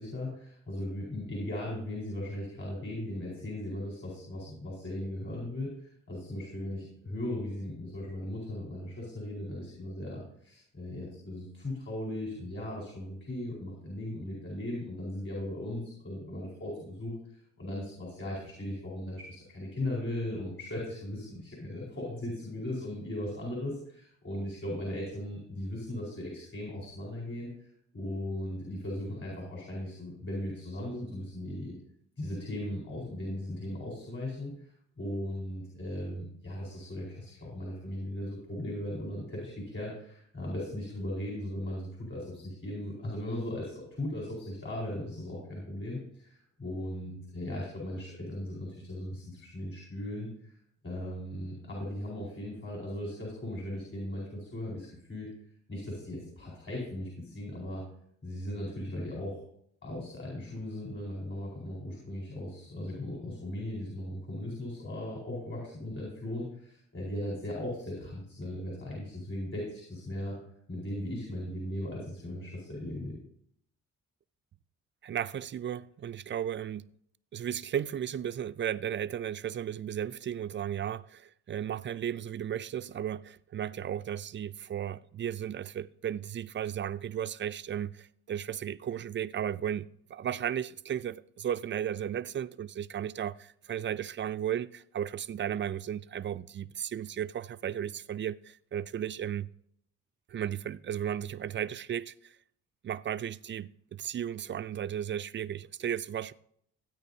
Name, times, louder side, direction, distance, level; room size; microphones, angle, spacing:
voice 1, 0.0-27.5 27.9-31.8 32.2-50.6 50.8-55.3 55.7-57.8 58.2-59.4 59.8-70.4 70.7-73.2, left 1 dB, 40° left, 4.5 m, -38 dB
voice 2, 75.0-76.9 77.3-99.5 100.3-102.4 102.8-106.3, right 9 dB, 40° right, 0.4 m, -35 dB
17.0 x 8.9 x 2.8 m
cardioid pair, 90°, 30 cm